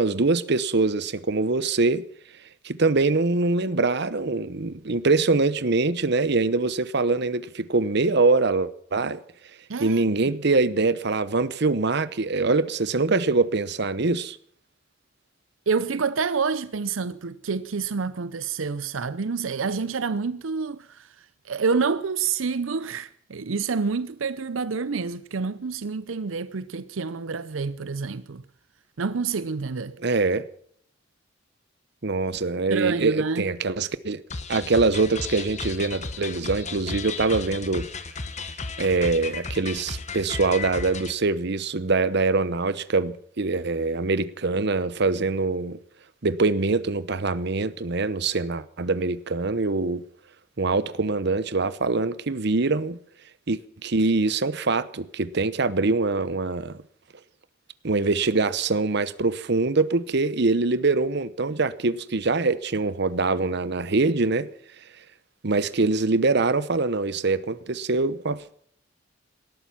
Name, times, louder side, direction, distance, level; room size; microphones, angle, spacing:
voice 1, 0.0-2.0 2.6-9.2 9.8-14.4 30.0-30.5 32.0-34.2 34.5-37.9 38.8-45.8 46.2-50.0 50.6-53.0 53.5-56.8 57.8-64.5 65.4-68.5, right 3 dB, 60° right, 0.9 m, -24 dB
voice 2, 9.7-10.4 15.7-21.1 21.4-28.4 29.0-30.0 32.7-33.5, right 5 dB, 85° right, 0.6 m, -28 dB
sound 1, 34.3-41.1, left 4 dB, 35° left, 1.3 m, -34 dB
18.5 x 13.0 x 5.8 m
head